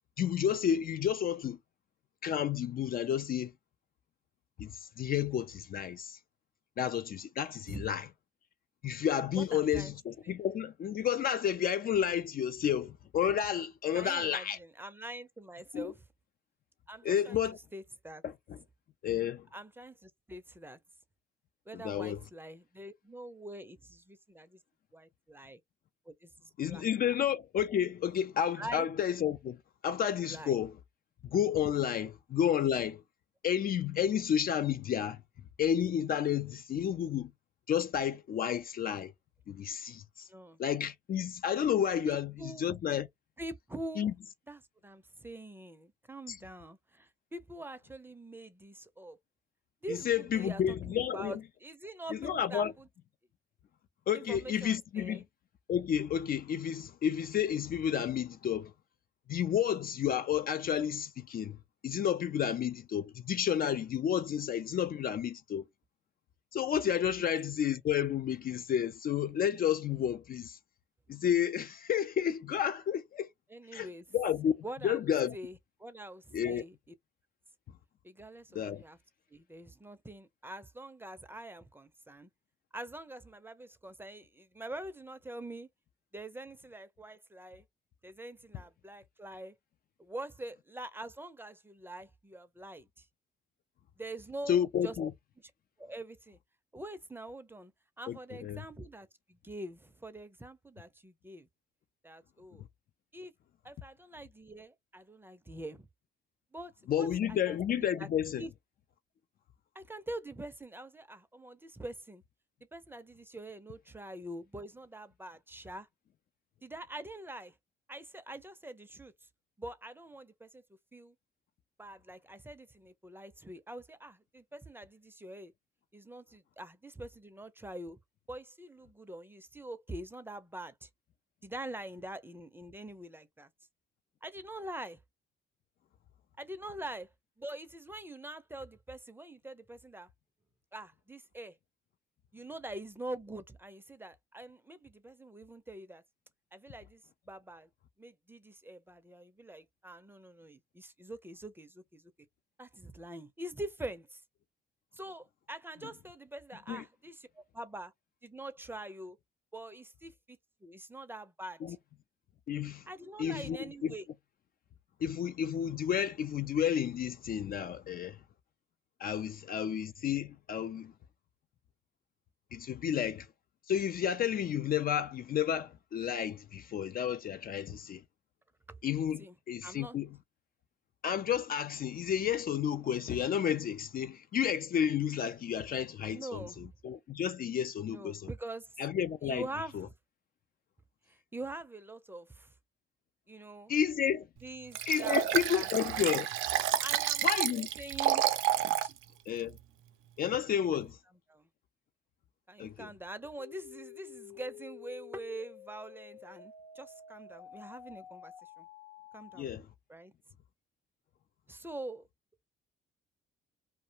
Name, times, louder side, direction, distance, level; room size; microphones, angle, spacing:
voice 1, 0.2-1.6 2.2-3.5 4.6-6.2 6.8-8.1 8.8-14.6 15.7-15.9 17.0-17.6 18.2-18.6 19.0-19.5 21.7-22.2 26.6-30.7 31.2-33.0 33.4-35.2 35.6-37.3 37.7-39.1 39.5-40.3 40.6-43.1 44.0-44.1 46.3-46.4 49.9-51.4 52.1-52.7 54.1-55.2 55.7-58.7 59.3-61.6 61.8-65.6 66.5-70.6 71.1-73.3 73.7-75.4 76.3-76.6 78.5-78.8 94.5-95.1 98.1-98.6 106.9-108.4 156.7-156.8 161.6-161.8 162.5-162.9 163.2-163.9 165.0-168.2 169.0-170.9 172.5-173.3 173.7-178.0 178.8-180.1 181.0-188.3 188.8-189.5 189.7-189.9 193.7-194.3 194.9-196.3 197.2-197.7 199.3-199.6 200.2-201.0 202.6-202.9 209.3-209.7, left 9 dB, 50° left, 0.4 m, -31 dB
voice 2, 9.4-9.9 10.2-10.4 13.9-16.0 16.9-17.4 17.7-18.2 19.5-20.8 21.7-24.6 24.9-25.6 26.1-26.8 28.6-28.9 30.3-30.6 40.3-40.6 42.0-42.7 43.4-44.1 44.5-49.2 49.8-52.9 54.1-55.2 67.1-67.2 73.5-74.0 74.6-75.0 75.3-76.7 78.0-79.0 79.3-82.3 82.7-85.7 86.1-87.6 88.0-89.5 90.0-93.1 94.0-95.0 95.8-96.4 96.7-97.7 98.0-101.5 102.0-102.6 103.1-103.3 103.6-105.9 106.5-108.1 108.4-108.5 109.7-112.2 112.7-115.9 116.6-117.5 117.9-119.1 119.6-120.6 120.9-121.1 121.8-125.5 125.9-128.0 128.3-130.9 131.4-133.5 134.2-135.0 136.4-137.1 137.4-140.1 140.7-141.6 142.3-146.0 146.5-147.0 147.3-147.7 148.0-152.1 152.6-154.2 154.9-157.9 158.2-159.2 159.5-161.8 162.9-164.1 169.2-169.3 178.7-178.8 179.2-179.3 179.6-180.0 186.1-186.7 187.9-188.8 189.3-189.9 191.1-192.5 193.3-193.7 194.4-195.3 195.5-195.7 195.9-196.1 196.8-197.5 197.8-198.2 198.8-198.9 201.3-201.5 202.5-208.7 209.1-209.5 209.9-210.1 211.5-212.1, right 1 dB, 10° right, 0.5 m, -45 dB
Liquid, 194.7-198.9 199.4-199.5, right 11 dB, 90° right, 0.5 m, -29 dB
sound 1, 203.4-209.4, left 8 dB, 80° left, 0.7 m, -50 dB
2.3 x 2.1 x 2.7 m
cardioid pair, 90°, 20 cm